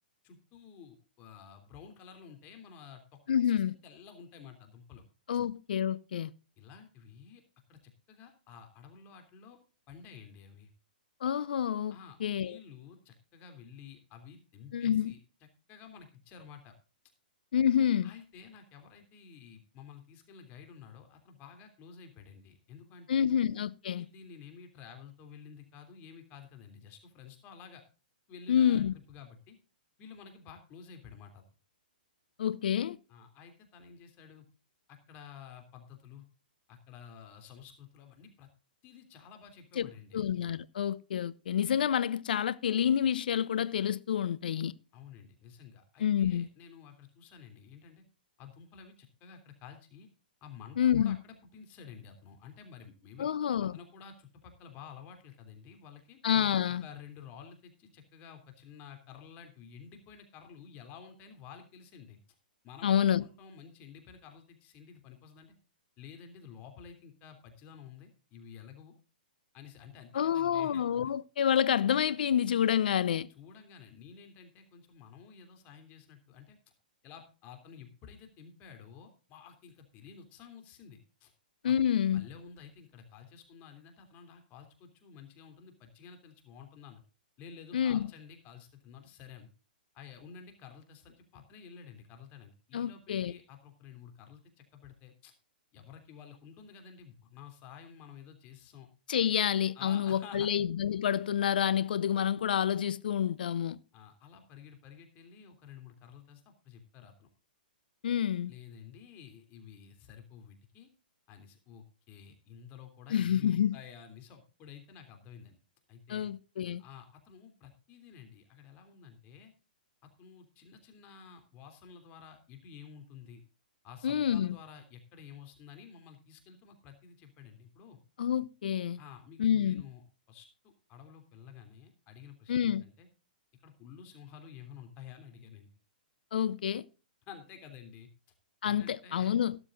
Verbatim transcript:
చుట్టూ ఆహ్, బ్రౌన్ కలర్‌లో ఉంటే మన తొక్క తీసి హుహు. చూస్తే తెల్లగుంటాయిమాట దుంపలు. ఓకే. ఓకే. ఇలాంటివి అక్కడ చక్కగా ఆ అడవుల్లో ఆటిల్లో పండాయండి అవి. ఓహో! ఆ! ఓకే. వీళ్ళు చక్కగా వెళ్లి అవి హుహు. తెంపేసి చక్కగా మనకిచ్చారుమాట. హుహు. అయితే నాకెవరైతే ఈ మమ్మల్ని తీసుకెళ్ళిన గైడ్ ఉన్నాడో అతను బాగా క్లోజ్ అయిపోయాడండి. ఎందుకంటే హుహు. ఓకే. ఇది నేనేమి ట్రావెల్‌తో వెళ్ళింది కాదు. ఏమి కాదు కదండీ. జస్ట్ ఫ్రెండ్స్‌తో అలాగా వెళ్ళిన హ్మ్. ట్రిప్ గాబట్టి వీళ్ళు మనకి బాగా క్లోజ్ అయిపోయాడుమాట అతను. ఓకే. ఆ! అయితే తనేం చేసాడు, అక్కడ పద్ధతులు, అక్కడ సంస్కృతులు అవన్నీ ప్రతీదీ చాలా బా చెప్పేవాడండి. చెప్తూ ఉన్నారు. ఓకే. ఓకే. నిజంగా మనకి చాలా తెలియని విషయాలు కూడా తెలుస్తూ ఉంటాయి. అవునండి. నిజంగా. అయితే హ్మ్. నేను అక్కడ చూసానండి. ఏంటంటే ఆ దుంపలవి చక్కగా అక్కడ కాల్చి ఆ మంట కూడా హ్మ్. అక్కడే పుట్టించేసాడండి అతను. అంటే మరి మేబీ ఓహో! అతను కూడా చుట్టుపక్కల బా అలవాట్లు కదండీ వాళ్ళకి. ఒక ఆ! రెండు రాళ్ళు తెచ్చి చక్కగా ఒక చిన్న కర్రల్లాంటివి ఎండిపోయిన కర్రలు ఎలా ఉంటాయని వాళ్ళకి తెలుసండి. మనం అవును. ఏమనుకుంటాం మంచి ఎండిపోయిన కర్రలు తెచ్చేసి ఏంటి ఇది పనికొస్తదంటే, లేదండి ఇది లోపలైతే ఇంకా పచ్చిదనం ఉంది. ఇవి ఎలగవు అనేసి అంటే అంతే ఓహో! కదండీ. ఓకే. వాళ్ళకర్థమైపోయింది చూడంగానే. చూడంగానే. నేనేంటంటే కొంచెం మనము ఏదో సాయం చేసినట్టు అంటే ఇలా అతను ఎప్పుడైతే తెంపాడో మాకింక తెలియని ఉత్సాహం ఒచ్చేసింది. ఆ! హ్మ్. భలే ఉంది అయితే ఇక్కడ కాల్చేసుకుందాం అది ఇది అంటే అతనన్నా కాల్చుకోవచ్చు మంచిగా ఉంటుంది. పచ్చిగానే తినొచ్చు బావుంటుందన్నాడు. లేదు లేదు హ్మ్. కాల్చండి కాల్చితే తిందాం అంటే సరే అన్నా. అయ్య ఉండండి కర్రలు తెస్తా అని చెప్పి అతనే ఎళ్ళాడండి కర్రలు తేడానికి. ఓకే. ఈలోపేంటి అతను ఒక రెండు మూడు కర్రలు తెచ్చి చెక్క పెడితే ఎవరికి వాళ్ళకుంటుంది గదండీ. మన సాయం మనం ఏదో చేసేసాం. చెయ్యాలి. ఆ! అవును. ఒకళ్ళే ఇబ్బంది పడుతున్నారు అని కొద్దిగా మనం కూడా ఆలోచిస్తూ ఉంటాము. ఆ! అలా పరిగెడి పరిగెట్టెళ్లి ఒక రెండు మూడు కర్రలు తెస్తే అప్పుడు చెప్పారతను. హ్మ్. లేదండి ఇవి సరిపోవు వీటికి అనేసి. ఓకే. ఇందులో కూడా ఇన్ని ఉంటాయా అనేసి అప్పుడైతే నాకర్థమైందండి. అయితే ఓకే. ఆ! అతను ప్రతీదీనండి అక్కడ ఎలా ఉందంటే అతను చిన్న చిన్న వాసనల ద్వారా ఎటు ఏముంటుంది? ఆ శబ్దాల హ్మ్. ద్వారా ఎక్కడ ఏమొస్తుందని మమ్మల్ని తీసుకెళ్తూ మాకు ప్రతీదీ చెప్పాడండి. ఇప్పుడు ఓకే. ఆ! మీకు హ్మ్. నేను ఫస్టు అడవిలోకి వెళ్ళగానే అడిగిన హ్మ్. ప్రశ్నేంటంటే, "ఇక్కడ పులులు, సింహాలు ఏమైనా ఉంటాయా?" అని అడిగానండి. ఓకే. అంతే కదండీ! అంతే. ఏంటంటే అవును.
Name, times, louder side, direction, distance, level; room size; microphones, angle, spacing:
voice 1, 0.2-5.0 6.6-7.4 7.7-9.6 9.9-10.7 11.9-15.2 15.7-16.7 18.0-23.3 24.0-27.8 28.3-29.6 30.0-31.4 33.1-34.4 34.9-36.2 36.7-38.5 38.8-40.2 44.9-48.0 48.4-50.1 50.4-53.3 53.6-56.2 56.8-62.2 62.6-65.5 66.0-68.9 69.5-70.8 73.4-76.6 77.0-81.3 81.6-81.8 82.1-87.0 87.4-89.5 89.9-95.3 95.7-98.9 99.7-100.5 103.9-107.3 108.5-110.9 111.3-115.6 115.9-116.3 116.8-119.5 120.0-123.4 123.8-128.0 129.0-133.1 133.6-135.7 137.3-138.1 138.6-139.4, left 7 dB, 30° left, 3.0 m, -51 dB
voice 2, 3.3-3.7 5.3-6.3 11.2-11.9 12.2-12.6 14.7-15.1 17.5-18.1 23.1-24.0 28.5-28.9 32.4-33.0 39.8-39.9 40.1-44.7 46.0-46.5 50.8-51.2 53.2-53.8 56.2-56.8 62.8-63.3 70.1-73.3 81.6-82.2 87.7-88.1 92.7-93.3 99.1-103.8 108.0-108.5 113.1-113.8 116.1-116.8 124.0-124.6 128.2-129.0 129.4-129.8 132.5-132.8 136.3-136.8 138.6-139.6, left 9 dB, 70° left, 0.7 m, -28 dB
16.0 x 12.5 x 2.5 m
hypercardioid pair, 130°, 5 cm